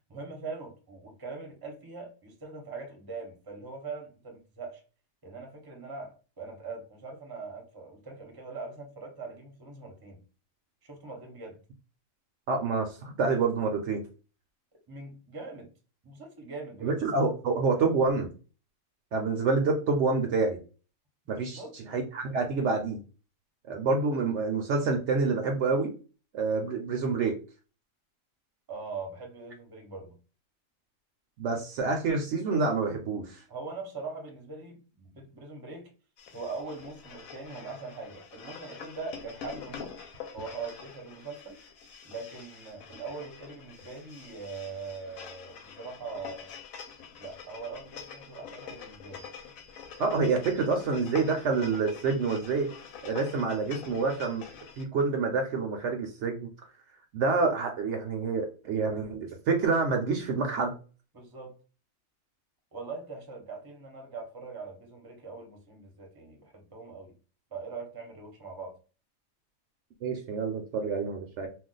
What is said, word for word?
مهمه فعلا، و- والكلام اللي بيتقال فيها بيستخدم في حاجات قدام، فاللي هو فعلا انت ما بتزهقش. يعني انا فاكر ان انا انا أنا مش عارف، انا أنا قلت لك قبل كده ولا لا، بس انا اتفرجت على جيم اوف ثرونز مرتين. شفته مرتين بجد. اه، ما أنا اتفرجت عليه برضه مرتين. من جامد، مسلسل جامد يا باشا، بجد. هو هو هو توب واحد. يعني بالنسبه لي ده التوب واحد بتاعي. مفيش بالظبط. اي حاجه هتيجي بعديه. برضه من المسلسل التاني اللي بحبه قوي، بريزون بريك. اه بحب بريزون بريك برضه. بس اخر سيزون لا، ما بحبوش. هو انا بصراحه بالنسبه لي بريزون بريك هو اول موسم والتاني هم احسن حاجه، الموسم الاخير ده كان حل وموت، هو خلاص بيكمل المسلسل. لكن الاول والتاني بالنسبه لي آه، بصراحه لا، هو الاول والتاني بصراحة دول احسن حاجه بالنسبه لي. اه، هي فكره اصلا ازاي دخل السجن، وازاي رسم على جسمه وشم في كل مداخل ومخارج السجن. ده ح- يعني يعني فكره ما تجيش في دماغ حد. بالظبط. والله انت شجعتني ان انا ارجع اتفرج على بريزون بريك اول موسمين بالذات، يعني بحبهم قوي. فايه رايك تعمل ريواتش مع بعض؟ ماشي، يلا نتفرج عليهم، مش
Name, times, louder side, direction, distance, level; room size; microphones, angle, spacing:
voice 1, 0.1-4.8 5.2-10.2 10.8-11.6 14.9-15.7 16.0-17.0 21.3-21.7 28.7-30.2 33.5-35.9 36.3-39.9 40.3-41.6 42.0-46.6 47.2-49.3 61.1-61.5 62.7-67.1 67.5-68.8, right 4 dB, 25° right, 0.6 m, -41 dB
voice 2, 12.5-14.0 16.8-18.3 19.1-20.6 21.3-23.0 23.7-26.0 26.3-27.4 31.4-33.4 50.0-52.7 53.0-54.4 54.8-56.5 57.1-60.7 70.0-71.5, right 4 dB, 65° right, 0.8 m, -27 dB
sound 1, 36.2-54.8, left 7 dB, 80° left, 1.0 m, -46 dB
2.4 x 2.2 x 3.8 m
omnidirectional pair, 1.4 m